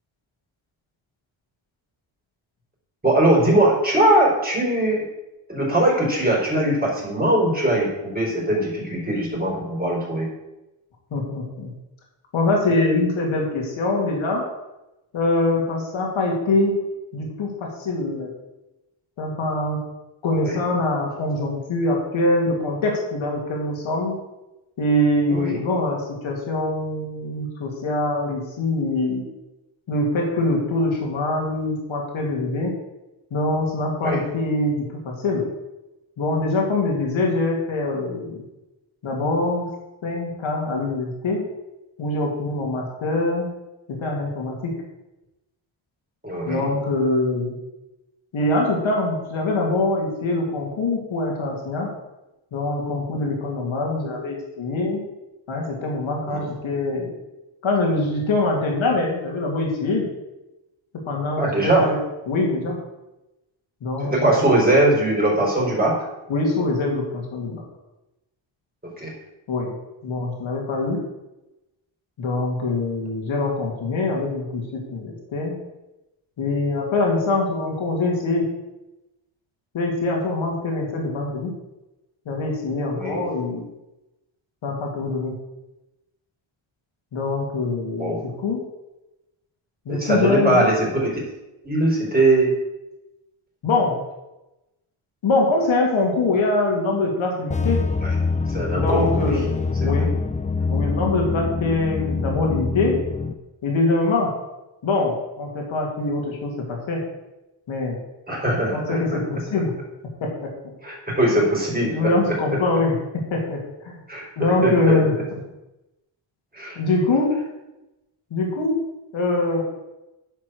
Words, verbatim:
Bon, alors dis-moi, tu as, tu, le travail que tu as, tu l'as eu facilement ou tu as éprouvé certaines difficultés justement pour pouvoir le trouver? Bon, ça, c'est une très belle question déjà, euh, parce que ça n'a pas été du tout facile. Enfin, connaissant la conjoncture actuelle, le contexte dans lequel nous sommes, et Oui, bon, la situation sociale ici, et le fait que le taux de chômage soit très élevé, donc ça n'a pas oui, été du tout facile. Bon, déjà, comme je disais, j'ai fait euh, d'abord cinq ans à l'université où j'ai obtenu mon master, c'était en informatique. oui, Donc, euh, et entre-temps, j'avais d'abord essayé le concours pour être enseignant, donc le concours de l'école normale, j'avais essayé à un certain moment quand oui. j'étais, quand j'avais- j'étais même en terminale, hein, j'avais d'abord essayé. Cependant, Ah, déjà, j'étais, oui, déjà. Donc, c'était quoi, sous j'étais, réserve du- de l'obtention du bac? oui, sous réserve de l'obtention du bac. Ok, Oui. Bon, je n'avais pas eu. Donc, euh, j'ai donc continué avec mon cursus universitaire. Et après la licence, encore, j'ai essayé. J'ai essayé, à ce moment, c'était l'INSEE de Bambéry. J'avais essayé oui. encore et ça n'a pas trop donné. Donc, euh, Bon. du coup, du Et coup, ça donnait j'ai, pas, les épreuves étaient difficiles, c'était... bon, bon, comme c'est un concours, il y a le nombre de places limité. Ouais, c'est un Donc, concours, oui, euh, c'est vrai. oui, oui, le nombre de places était d'abord limité. Et deuxièmement, bon, on ne sait pas si autre chose se passait, mais on sait que c'est possible. Oui, c'est possible. Oui, on se comprend, oui. Donc, euh, du coup, du coup, euh,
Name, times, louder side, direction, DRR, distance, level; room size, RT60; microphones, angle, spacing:
voice 1, 3.0-5.1 5.5-10.3 20.4-20.6 25.3-25.6 34.0-34.2 46.2-46.6 56.3-56.5 61.4-61.9 64.0-66.0 69.0-69.1 82.9-83.2 88.0-88.2 89.9-91.2 91.6-92.5 98.0-98.1 98.5-99.4 99.8-99.9 108.3-109.2 110.8-112.4 114.1-115.0 116.5-116.8, right 1 dB, 20° right, -3 dB, 4.3 m, -21 dB
voice 2, 11.1-11.7 12.3-14.4 15.1-16.7 17.1-18.3 19.2-19.8 20.2-24.1 24.8-29.2 29.9-32.7 33.3-35.5 36.2-38.4 39.0-39.7 40.0-41.4 42.0-43.5 43.9-44.7 46.4-47.6 48.3-51.9 52.5-55.0 55.5-57.1 57.6-60.0 61.0-62.0 62.3-62.8 63.8-64.4 66.3-67.6 69.5-69.7 70.0-71.0 72.2-75.5 76.4-78.4 79.7-81.5 82.3-83.7 84.6-85.3 87.1-88.6 89.9-90.7 93.6-94.0 95.2-97.8 98.7-99.5 99.8-100.1 100.7-103.0 103.6-104.3 104.8-107.0 107.7-108.0 108.7-109.7 110.2-110.5 111.9-112.9 113.3-113.9 114.4-115.1 116.8-117.3 118.3-118.7 119.1-119.6, left 2 dB, 80° left, 0 dB, 2.7 m, -23 dB
sound 1, 97.5-103.3, left 4 dB, 15° left, 0.6 m, -24 dB
10.5 x 5.9 x 6.3 m, 0.97 s
wide cardioid pair, 110°, 47 cm